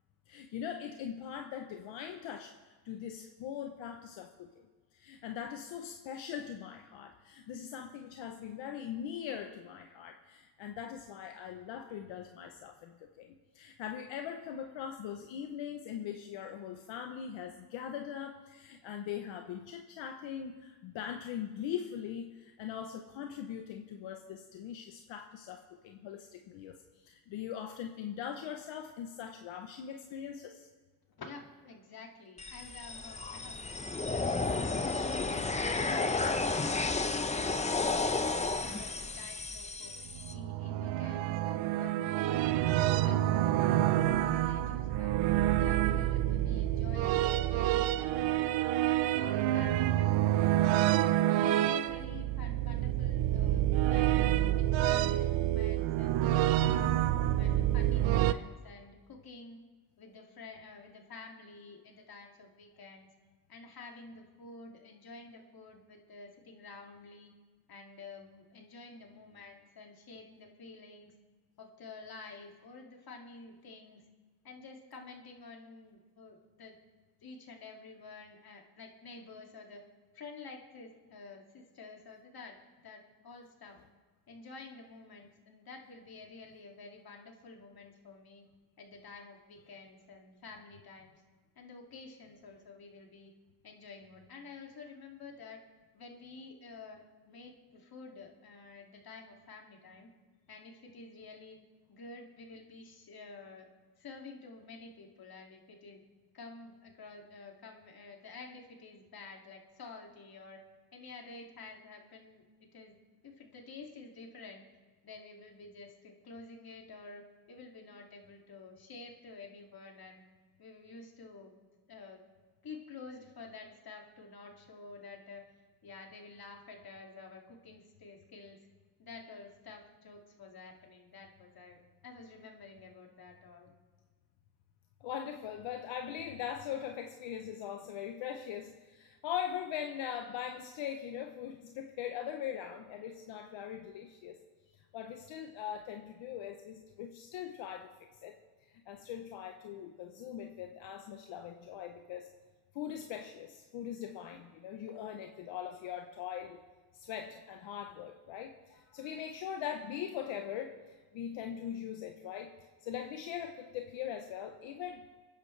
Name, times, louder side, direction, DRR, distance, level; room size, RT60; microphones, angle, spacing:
voice 1, 0.3-4.7 4.9-26.8 27.0-30.7 135.0-144.4 144.9-148.4 148.9-152.3 152.7-156.6 156.9-160.8 161.1-162.5 162.8-165.0, left 9 dB, 85° left, 5 dB, 0.9 m, -41 dB
voice 2, 31.2-33.6 37.7-45.2 45.6-48.4 48.8-51.0 51.3-56.2 56.5-59.6 60.0-63.1 63.5-67.3 67.7-71.1 71.6-74.0 74.4-76.7 77.2-79.8 80.1-82.6 82.8-83.8 84.3-88.4 88.8-91.2 91.6-93.3 93.6-95.6 95.9-100.1 100.5-101.6 101.9-103.7 104.0-106.0 106.3-110.6 110.9-112.4 112.7-113.0 113.2-114.6 115.0-120.2 120.6-121.5 121.9-122.2 122.6-125.4 125.8-128.6 129.0-133.7, left 4 dB, 55° left, 1 dB, 2.4 m, -50 dB
sound 1, 32.4-40.3, left 3 dB, 15° left, 0.8 m, -32 dB
sound 2, 40.1-58.3, right 13 dB, 85° right, 0.6 m, -28 dB
24.0 x 10.0 x 3.3 m, 1.4 s
cardioid pair, 70°, 44 cm